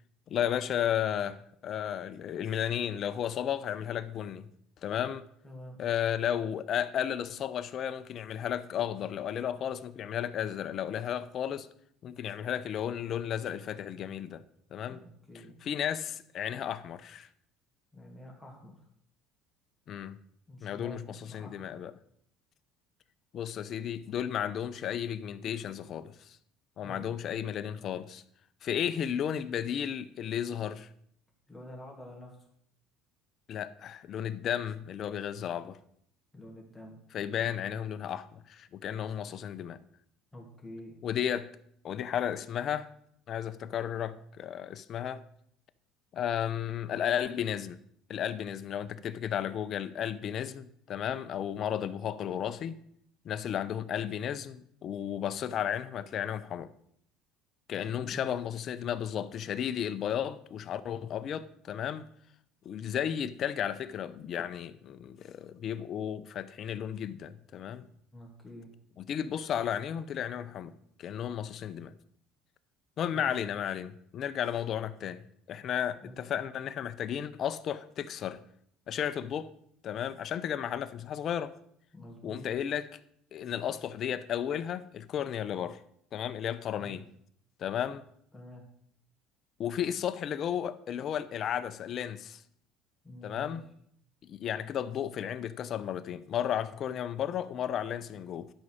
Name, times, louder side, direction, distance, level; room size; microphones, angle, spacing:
voice 1, 0.3-4.5 4.8-5.2 5.8-11.7 12.0-14.4 14.7-15.0 15.6-17.3 19.9-20.2 20.6-21.9 23.3-26.4 26.8-28.2 28.6-30.9 33.5-35.8 37.1-39.8 41.0-41.5 41.8-42.9 43.3-45.2 46.1-47.8 48.1-52.8 53.2-56.7 57.7-62.1 62.6-67.9 69.0-70.7 71.0-71.9 73.0-75.2 75.5-78.4 78.9-79.5 79.8-81.5 82.2-83.0 83.3-85.8 86.1-87.0 87.6-88.0 89.6-92.4 93.2-93.6 94.2-98.5, left 9 dB, 45° left, 0.7 m, -33 dB
voice 2, 5.4-5.8 14.9-15.6 17.9-18.8 20.5-21.8 26.8-27.1 31.5-32.5 36.3-37.5 40.3-41.0 57.9-58.2 68.1-68.7 73.1-73.4 76.0-76.2 81.9-82.5 86.8-86.9 88.3-88.6 93.0-93.6, left 1 dB, 5° left, 2.7 m, -48 dB
11.5 x 5.5 x 6.4 m
cardioid pair, 120°, 0 cm